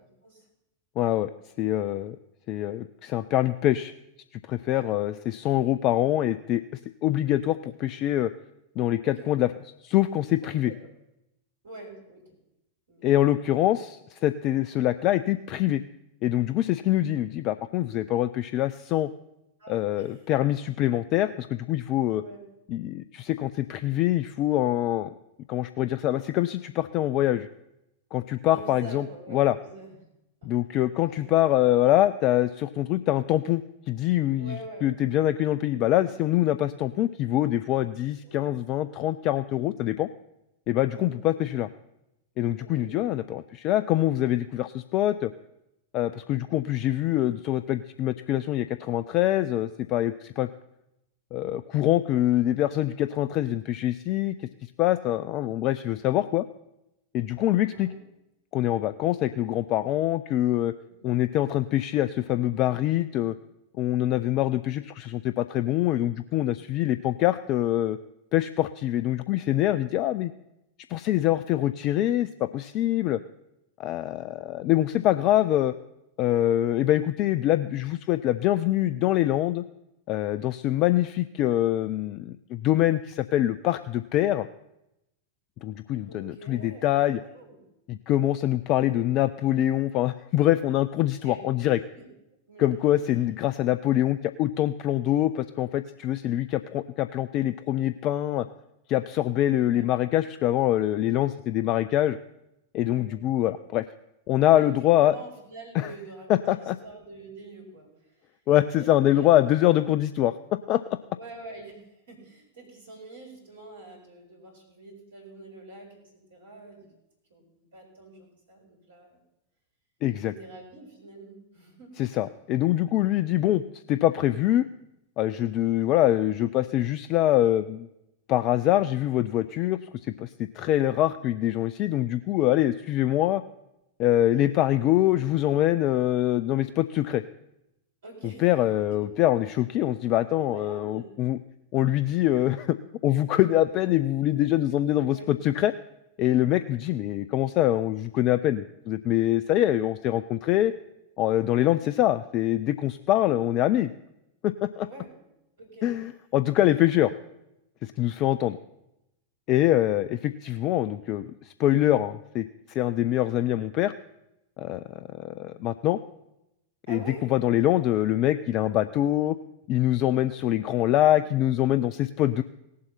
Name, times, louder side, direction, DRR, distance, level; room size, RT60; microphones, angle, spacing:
voice 1, 1.0-1.3 1.6-2.2 2.5-3.9 4.3-6.6 7.0-8.3 8.8-9.5 9.8-10.7 13.0-15.8 16.2-19.1 19.7-22.2 22.7-25.1 25.5-27.5 28.1-29.0 29.3-29.6 30.4-34.6 34.8-40.1 40.7-41.7 42.4-45.3 45.9-50.5 51.3-54.3 54.8-56.4 57.1-57.9 58.5-60.7 61.0-63.4 63.8-68.0 68.3-70.3 70.9-73.2 73.8-75.7 76.2-79.6 80.1-84.5 85.6-87.2 87.9-91.8 92.6-98.5 98.9-102.2 102.7-103.9 104.3-105.2 105.8-105.9 106.3-106.8 108.5-111.0 120.0-120.3 122.0-123.6 123.9-124.7 125.2-127.9 128.3-133.4 134.0-137.2 138.4-141.4 141.7-142.8 143.0-145.7 146.2-150.7 151.2-153.9 154.4-154.9 155.8-157.1 157.8-158.6 159.5-163.9 164.6-166.0 166.9-167.0 167.3-169.4 169.7-172.4, left 13 dB, 40° left, 13 dB, 0.4 m, -24 dB
voice 2, 10.4-10.9 11.6-12.2 12.9-13.5 19.6-20.2 22.2-22.4 28.5-29.9 30.4-30.5 31.0-31.4 34.4-34.8 35.1-35.2 38.2-38.4 40.9-41.3 42.6-42.9 57.7-58.0 60.9-61.0 86.1-86.9 87.2-87.6 91.2-91.4 91.9-92.1 92.5-92.9 99.5-99.9 102.8-103.1 104.5-108.3 108.7-109.4 109.8-110.0 111.1-116.9 117.3-119.2 120.2-122.2 135.0-135.2 138.0-138.5 138.9-139.1 140.2-141.1 145.1-145.3 154.8-155.1 155.6-155.9 156.5-156.6 158.3-158.6 160.4-160.8 166.9-167.3 170.3-171.2, right 2 dB, 60° right, 1 dB, 4.5 m, -46 dB
17.5 x 7.5 x 5.8 m, 0.87 s
figure-of-eight pair, 90°, 0 cm